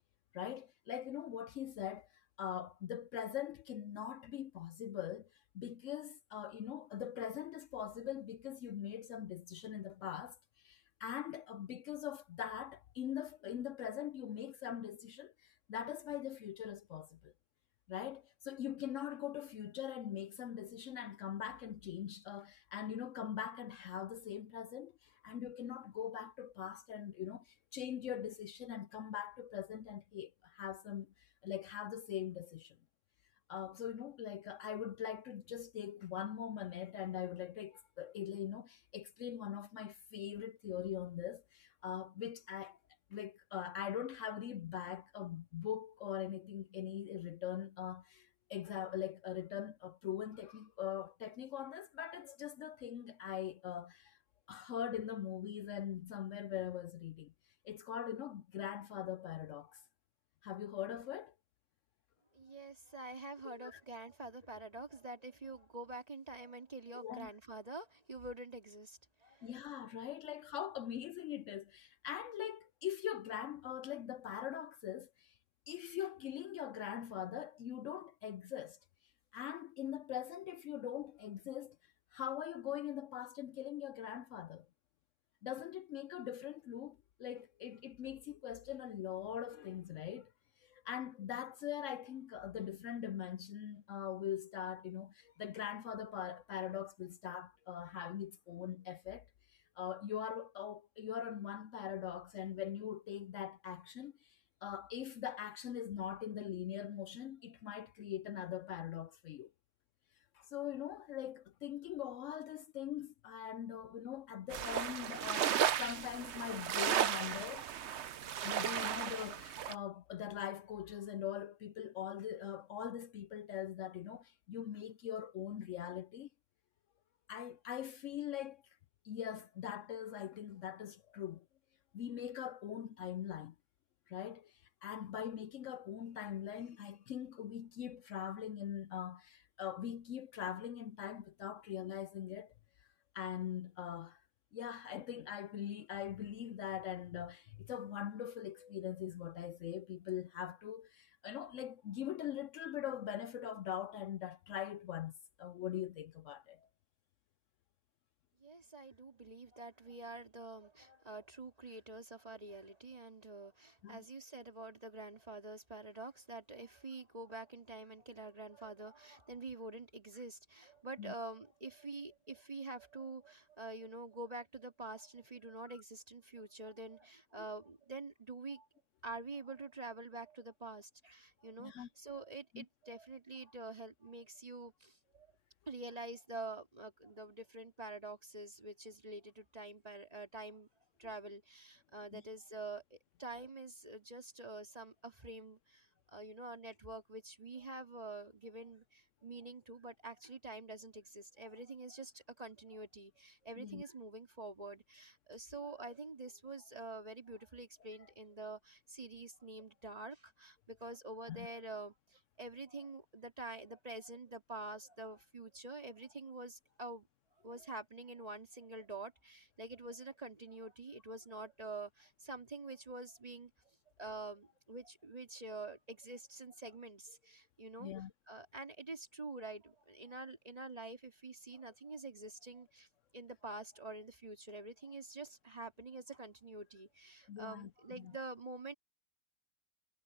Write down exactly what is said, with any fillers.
right? Like, you know what he said, uh, the present cannot be possible because, uh, you know the present is possible because you made some decision in the past, and uh, because of that, in the in the present you make some decision. That is why the future is possible, right? So you cannot go to future and make some decision and come back and change, uh, and you know come back and have the same present. And you cannot go back to past and you know change your decision and come back to present and ha- have some, like, have the same decision. Uh, so you know like uh, I would like to just take one more minute, and I would like to ex- uh, you know explain one of my favorite theory on this, uh, which I like uh, I don't have any back a book or anything, any written uh, exam, like a written uh, proven technique uh, technique on this, but it's just the thing I uh, heard in the movies and somewhere where I was reading. It's called, you know grandfather paradox. Have you heard of it? Yes, I have heard of grandfather paradox that if you go back in time and kill your grandfather, you wouldn't exist. Yeah, right. Like how amazing it is. And like if your grand or like the paradox is, if you're killing your grandfather, you don't exist. And in the present, if you don't exist, how are you going in the past and killing your grandfather? Doesn't it make a different loop? Like it, it makes you question a lot of things, right? And that's where I think uh, the different dimension uh, will start, you know the grandfather par- paradox will start uh, having its own effect. Uh, you are uh, you are on one paradox, and when you take that action, uh, if the action is not in the linear motion, it might create another paradox for you. So you know like thinking all these things, and uh, you know at the end, uh, sometimes my brain wanders. Maybe you know the uh, the life coaches and all people, all the uh, all these people tells that you know you make your own reality. I i feel like, yes, that is, I think that is true. We make our own timeline, right? And by making our own timeline, I think we keep traveling in uh, uh, we keep traveling in time without realizing it. And uh, yeah, i think i believe i believe that. And uh, it's a wonderful experience is what I say. People have to, you know like, give it a little bit of benefit of doubt and uh, try it once. Uh, what do you think about it? Yes, I do believe that we are the uh, true creators of our reality. And uh, as you said about the grandfather's paradox, that if we go back in time and kill our grandfather, then we wouldn't exist. But um, if we if we have to, uh, you know, go back to the past, and if we do not exist in future, then uh, then do we? Are we able to travel back to the past? You know, so it it definitely it uh, help makes you realize the uh, the different paradoxes which is related to time par- uh, time travel. Uh, that is uh, i- time is uh, just uh, some a frame, uh, you know a network which we have uh, given meaning to, but actually time doesn't exist. Everything is just a continuity, everything Yeah. is moving forward. Uh, so I think this was uh, very beautifully explained in the series named Dark, because over there uh, everything, the time, the present, the past, the future, everything was uh, was happening in one single dot. Like it was in a continuity, it was not uh, something which was being um, which which uh, exists in segments, you know. Yeah. Uh, and it is true, right? In our in our life, if we see, nothing is existing in the past or in the future, everything is just happening as a continuity. Yeah. Um, like the moment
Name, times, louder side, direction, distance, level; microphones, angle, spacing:
voice 1, 0.3-2.1 2.4-5.3 5.5-10.4 10.6-17.3 17.9-32.8 33.5-42.8 43.1-54.2 54.5-57.3 57.6-59.8 60.4-61.3 63.4-63.8 66.9-67.3 69.4-75.3 75.7-78.8 79.3-81.8 82.1-84.7 85.4-90.3 90.6-99.3 99.8-109.5 110.3-117.7 118.4-126.3 127.3-128.6 129.0-131.5 131.9-133.5 134.1-142.5 143.1-144.2 144.5-155.1 155.4-156.7 163.8-164.0 171.0-171.1 177.4-177.5 181.6-181.9 182.5-182.6 192.1-192.2 203.6-203.8 211.3-211.5 227.8-228.1 237.3-237.7 238.0-238.1, left 10 dB, 70° left, 0.9 m, -42 dB
voice 2, 62.3-69.5 158.4-178.7 179.0-185.3 185.7-190.7 191.0-217.1 217.4-223.5 224.0-227.9 228.3-232.9 233.1-238.7, right 2 dB, 30° right, 2.5 m, -47 dB
sound 1, 114.5-119.7, right 9 dB, 60° right, 1.0 m, -35 dB
omnidirectional pair, 1.4 m